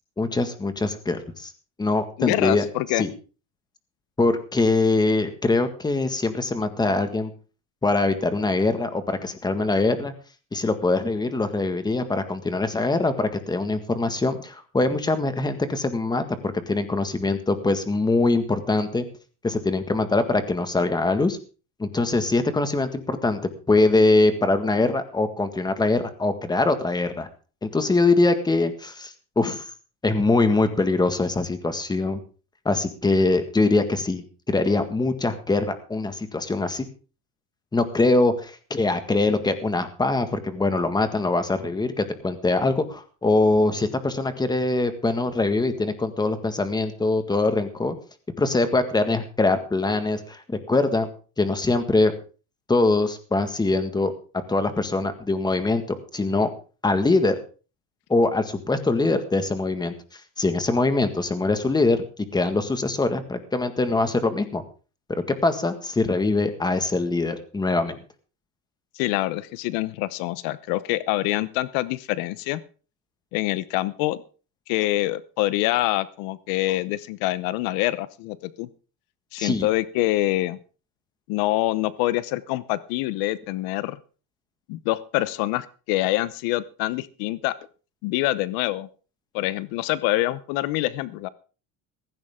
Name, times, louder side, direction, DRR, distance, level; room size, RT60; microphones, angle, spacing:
voice 1, 0.2-1.5 1.8-2.6 2.9-3.1 4.2-7.3 7.8-10.1 10.5-19.1 19.4-21.4 21.8-27.3 27.6-29.6 30.0-32.2 32.7-36.9 37.7-48.0 48.4-51.1 51.4-52.1 52.7-54.1 54.5-56.5 56.8-57.4 58.1-59.9 60.4-62.0 62.3-64.6 65.1-68.0 79.4-79.7, left 2 dB, 10° left, 9 dB, 1.8 m, -23 dB
voice 2, 2.2-3.1 69.0-72.6 73.3-74.2 74.7-78.7 79.3-80.6 81.3-84.0 84.7-87.6 88.0-88.9 89.3-91.3, left 17 dB, 90° left, 17 dB, 0.9 m, -25 dB
16.0 x 15.5 x 3.7 m, 0.37 s
cardioid pair, 140°, 34 cm